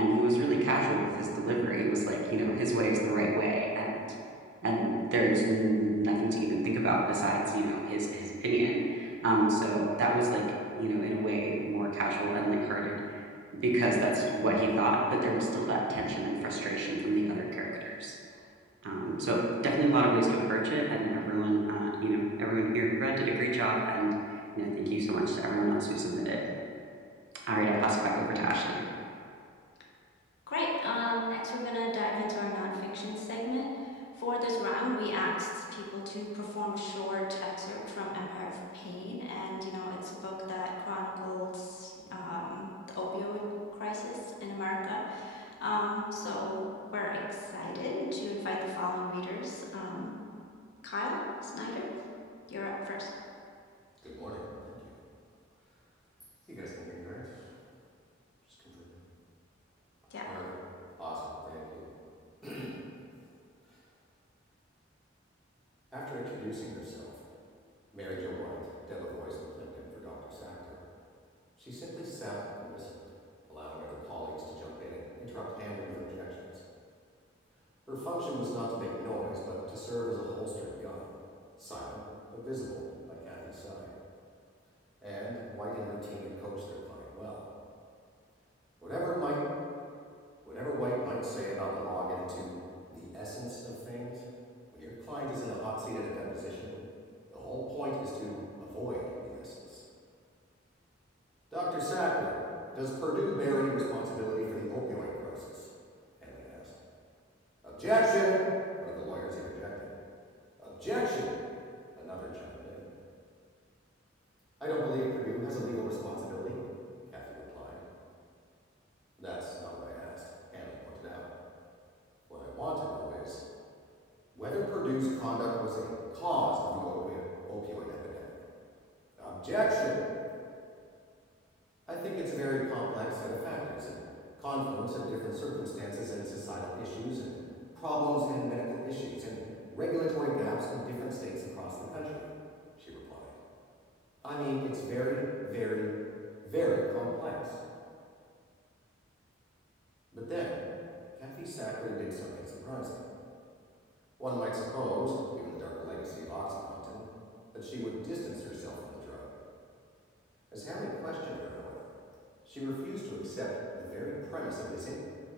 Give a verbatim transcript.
he was really casual with his delivery. It was like, you know, his way is the right way, and and there's nothing to even think about besides, you know, his, his opinion. Um, so that was like, you know, in a way more casual and lighthearted because that's what he thought, but there was still that tension and frustration from the other characters. Um, so definitely a lot of ways to approach it, and everyone, uh, you know, everyone here read did a great job, and you know, thank you so much to everyone else who submitted. All right, I'll pass it back over to Ashley. Great. Um, next, we're going to dive into our nonfiction segment. For this round, we asked people to perform short excerpts from Empire of Pain, and you know, it's a book that chronicles um, the opioid crisis in America. Um, so we're excited to invite the following readers. Um, Kyle Snyder, you're up first. Good morning. Thank you. You guys can hear me, right? Just confirm. Yeah. All right. Awesome. Thank you. After introducing herself, Mary Jo White, Della Voice Lieutenant for Doctor Sackler, she simply sat and listened, allowing other colleagues to jump in and interrupt handwritten objections. Her function was not to make noise, but to serve as a holstered gun, silent but visible by Kathy's side. And White and her team had coached their client well. Whatever might, whatever White might say about the law getting to the essence of things, when your client is in a hot seat at a deposition, the whole point is to avoid the essence. Doctor Sackler, does Purdue bear any responsibility for the opioid crisis? Henley asked. Objection! One of the lawyers interjected. Objection! Another chimed in. I don't believe Purdue has a legal responsibility, Kathy replied. That's not what I asked, Henley pointed out. What I want to know is whether Purdue's conduct was a cause of the opioid, opioid epidemic. Objection! I think it's a very complex set of factors and confluence of different circumstances and societal issues and problems and medical issues and regulatory gaps in different states across the country, she replied. I mean, it's very, very, very complex. But then, Kathy Sackler did something surprising. One might suppose, given the dark legacy of OxyContin, that she would distance herself from the drug. As Henley questioned her, however, she refused to accept the very premise of this, in-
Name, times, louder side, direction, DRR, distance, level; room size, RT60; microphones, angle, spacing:
voice 1, 0.0-4.0 4.6-10.4 10.8-13.3 13.5-18.2 18.8-26.4 27.5-28.8, right 1 dB, 65° right, -1 dB, 0.4 m, -29 dB
voice 2, 30.5-43.5 43.7-46.6 46.9-50.1 50.8-51.9 52.5-53.1 60.1-60.2, left 1 dB, 60° left, -2 dB, 0.4 m, -35 dB
voice 3, 54.0-54.9 56.5-57.5 58.8-58.9 60.3-60.4 61.0-61.9 62.4-62.8 65.9-67.1 67.9-68.6 68.9-70.8 71.6-72.9 73.5-76.2 77.9-81.0 81.6-82.0 82.3-83.9 85.0-87.4 88.8-89.4 90.4-92.5 92.9-94.2 94.7-96.7 97.3-99.8 101.5-102.4 102.7-105.7 106.2-106.7 107.6-108.4 108.8-109.9 110.6-111.4 112.0-112.8 114.6-116.6 117.1-117.8 119.2-120.2 120.5-121.2 122.3-123.4 124.3-128.2 129.2-130.1 131.9-134.0 134.4-137.3 137.7-139.4 139.7-142.3 142.8-143.3 144.2-145.9 146.4-147.6 150.1-150.6 151.2-153.0 154.2-157.0 157.5-159.3 160.5-161.7 162.5-163.5 163.8-164.9, equal, ahead, -11 dB, 0.7 m, -36 dB
2.9 x 2.1 x 2.8 m, 2.3 s
head